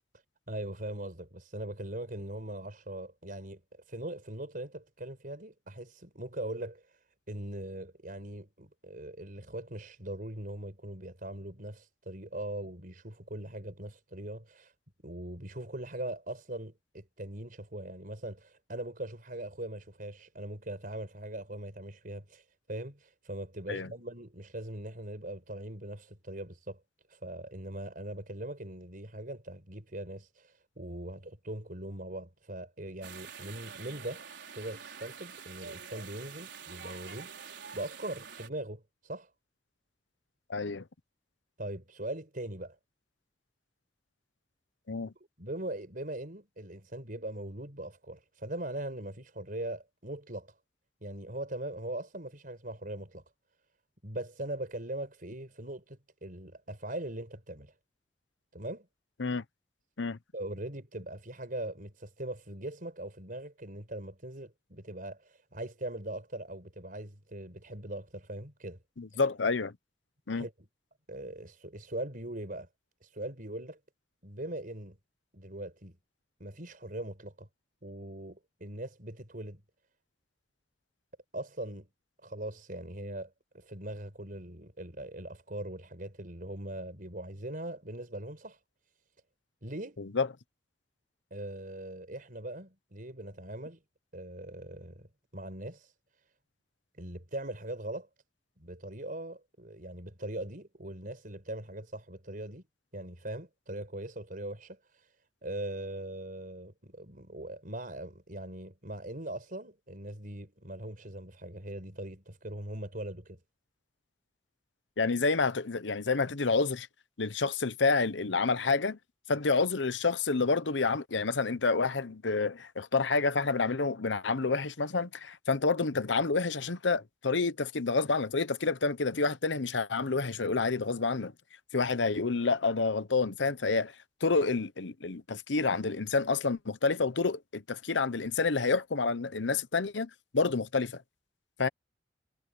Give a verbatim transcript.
ايوه فاهم قصدك، بس انا بكلمك ان هم عشرة يعني في نو... في النقطه اللي انت بتتكلم فيها دي، احس ممكن اقول لك ان يعني آه، الاخوات مش ضروري ان هم يكونوا بيتعاملوا بنفس الطريقه وبيشوفوا كل حاجه بنفس الطريقه، وبيشوفوا كل حاجه اصلا التانيين شافوها. يعني مثلا انا ممكن اشوف حاجه اخويا ما يشوفهاش، انا ممكن اتعامل في حاجه اخويا ما يتعاملش فيها، فاهم؟ فما بتبقاش ايوه. دايما، مش لازم ان احنا نبقى طالعين بنفس الطريقه بالظبط. فانما انا بكلمك ان دي حاجه انت هتجيب فيها ناس وهتحطهم كلهم مع بعض، فيعني من من ده تقدر تستنتج ان الانسان بينزل بيبقى مولود بافكار في دماغه، صح؟ ايوه. طيب سؤالي التاني بقى، مم. بما بما ان الانسان بيبقى مولود بافكار، فده معناها ان مفيش حريه مطلقه. يعني هو تمام، هو اصلا مفيش حاجه اسمها حريه مطلقه. بس انا بكلمك في ايه، في نقطه الافعال اللي انت بتعملها، تمام؟ مم. مم. اوريدي بتبقى في حاجة متسيستمة في جسمك او في دماغك ان انت لما بتنزل بتبقى عايز تعمل ده اكتر، او بتبقى عايز ت- بتحب ده اكتر، فاهم كده؟ بالظبط ايوه. مم. حلو. آه، الس- السؤال بيقول ايه بقى؟ السؤال بيقول لك بما ان دلوقتي مفيش حرية مطلقة والناس بتتولد اصلا خلاص، يعني هي في دماغها كل ال ال الافكار والحاجات اللي هم بيبقوا عايزينها بالنسبة لهم، صح؟ ليه بالظبط. آه، احنا بقى ليه بنتعامل آه، مع الناس اللي بتعمل حاجات غلط بطريقة، يعني بالطريقة دي، والناس اللي بتعمل حاجات صح بالطريقة دي؟ يعني فاهم، طريقة كويسة وطريقة وحشة. آه، مع يعني مع ان اصلا الناس دي ما لهمش ذنب في حاجة، هي دي طريقة تفكيرهم، هم اتولدوا كده. يعني زي ما هت... يعني زي ما هتدي العذر للشخص الفاعل اللي عمل حاجه، فادي عذر للشخص اللي برضه بيعمل. يعني مثلا انت واحد آه، اختار حاجه، فاحنا بنعمله بنعامله وحش مثلا، فانت برضه انت بتعامله وحش عشان انت طريقه تفكير ده غصب عنك، طريقه تفكيرك بتعمل كده. في واحد تاني مش هيعامله وحش ويقول عادي ده غصب عنه، في واحد هيقول لا ده غلطان، فاهم؟ فهي طرق ال- ال- التفكير عند الانسان اصلا مختلفه، وطرق التفكير عند الانسان اللي هيحكم على الن- الناس التانيه برضه مختلفه.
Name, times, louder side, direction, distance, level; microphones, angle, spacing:
voice 1, 0.5-3.6 3.9-7.0 7.3-14.7 15.0-26.8 27.1-34.2 34.5-39.3 41.6-42.8 45.4-50.6 51.0-53.2 54.0-57.7 58.5-58.9 60.3-68.8 70.3-70.5 71.1-72.7 73.0-73.8 74.2-75.0 75.3-76.0 76.4-77.5 77.8-79.6 81.3-81.9 82.2-88.6 89.6-90.0 91.3-93.8 94.1-95.1 95.3-95.9 97.0-98.1 98.6-102.6 102.9-105.1 105.4-113.4, right 1 dB, 50° right, 5.4 m, -41 dB
sound 1, 33.0-38.5, right 6 dB, 75° right, 4.6 m, -46 dB
voice 2, 40.5-40.8 44.9-45.1 59.2-59.4 60.0-60.2 69.0-69.7 70.3-70.5 90.0-90.3 115.0-116.9 117.2-119.0 119.3-131.3 131.7-133.9 134.2-141.0 141.6-141.7, left 4 dB, 80° left, 0.9 m, -28 dB
head